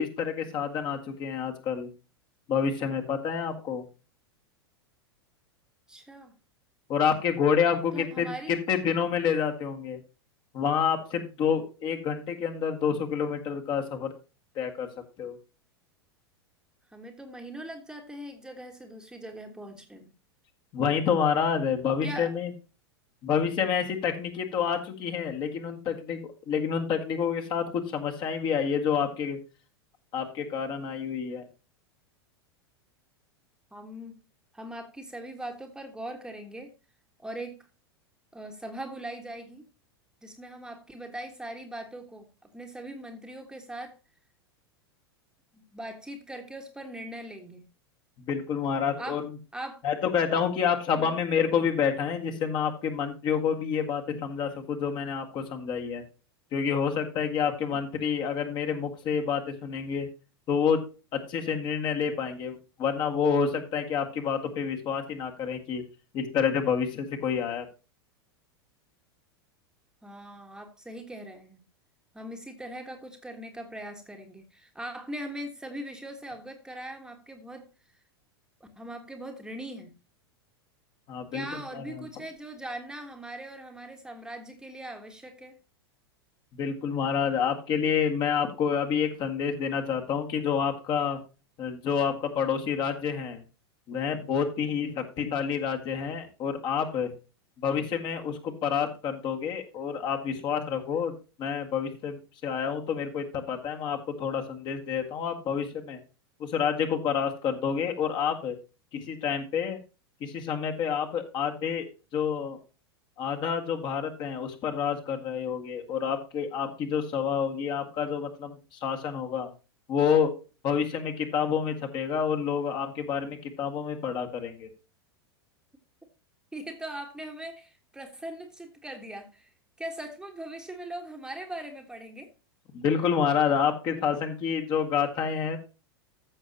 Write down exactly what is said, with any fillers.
इस तरह के साधन आ चुके हैं आजकल, भविष्य में, पता है आपको? अच्छा। और आपके घोड़े आपको तो कितने हमारी कितने दिनों में ले जाते होंगे वहां? आप सिर्फ दो एक घंटे के अंदर दो सौ किलोमीटर का सफर तय कर सकते हो। हमें तो महीनों लग जाते हैं एक जगह से दूसरी जगह पहुंचने में। वही तो महाराज है, क्या? भविष्य में भविष्य में ऐसी तकनीकी तो आ चुकी हैं, लेकिन उन तकनीक लेकिन उन तकनीकों के साथ कुछ समस्याएं भी आई है जो आपके आपके कारण आई हुई है। हम हम आपकी सभी बातों पर गौर करेंगे और एक अ, सभा बुलाई जाएगी जिसमें हम आपकी बताई सारी बातों को अपने सभी मंत्रियों के साथ बातचीत करके उस पर निर्णय लेंगे। बिल्कुल महाराज। और आप आप मैं तो कहता हूँ कि आप सभा में मेरे को भी बैठाएं, जिससे मैं आपके मंत्रियों को भी ये बातें समझा सकूं जो मैंने आपको समझाई है। क्योंकि हो सकता है कि आपके मंत्री अगर मेरे मुख से ये बातें सुनेंगे तो वो अच्छे से निर्णय ले पाएंगे, वरना वो हो सकता है कि आपकी बातों पे विश्वास ही ना करें कि इस तरह से भविष्य से कोई आया। हाँ, आप सही कह रहे हैं। हम इसी तरह का कुछ करने का प्रयास करेंगे। आपने हमें सभी विषयों से अवगत कराया। हम आपके बहुत हम आपके बहुत ऋणी हैं। हाँ क्या बिल्कुल। और भी कुछ है जो जानना हमारे और हमारे साम्राज्य के लिए आवश्यक है? बिल्कुल महाराज, आपके लिए मैं आपको अभी एक संदेश देना चाहता हूँ कि जो आपका जो आपका पड़ोसी राज्य है वह बहुत ही शक्तिशाली राज्य है, और आप भविष्य में उसको परास्त कर दोगे। और आप विश्वास रखो, मैं भविष्य से आया हूँ तो मेरे को इतना पता है। मैं आपको थोड़ा संदेश दे देता हूँ, आप भविष्य में उस राज्य को परास्त कर दोगे, और आप किसी टाइम पे किसी समय पे आप आधे जो आधा जो भारत है उस पर राज कर रहे होगे, और आपके आपकी जो सभा होगी, आपका जो मतलब शासन होगा, वो भविष्य में किताबों में छपेगा और लोग आपके बारे में किताबों में पढ़ा करेंगे। ये तो आपने हमें प्रसन्नचित्त कर दिया। क्या सचमुच भविष्य में लोग हमारे बारे में पढ़ेंगे? बिल्कुल महाराज, आपके शासन की जो गाथाएं हैं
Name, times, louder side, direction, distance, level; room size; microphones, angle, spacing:
voice 1, 0.0-1.9 2.5-3.9 6.9-8.3 8.7-10.0 10.5-14.1 14.6-14.9 15.2-15.4 20.7-22.5 23.2-26.2 26.5-29.4 30.1-31.5 48.2-49.2 49.8-56.0 56.5-60.1 60.5-60.8 61.1-65.8 66.1-67.7 81.1-82.1 86.5-91.2 91.6-93.4 93.9-97.1 97.6-101.1 101.4-106.0 106.4-108.6 108.9-109.8 110.2-111.9 112.1-112.6 113.2-119.5 119.9-120.3 120.6-124.7 132.7-135.6, left 7 dB, 35° left, 1.9 m, -28 dB
voice 2, 5.9-6.3 7.9-8.6 16.9-20.1 22.0-22.3 33.7-34.1 34.5-36.7 37.2-37.7 38.3-39.7 40.2-42.3 42.5-43.9 45.5-47.6 49.0-49.2 49.5-49.8 51.0-51.1 70.0-71.6 72.1-77.7 78.6-79.9 81.3-85.5 126.5-129.5 129.8-132.3, right 1 dB, 5° right, 1.4 m, -40 dB
14.5 x 6.5 x 2.9 m
figure-of-eight pair, 90°, 13 cm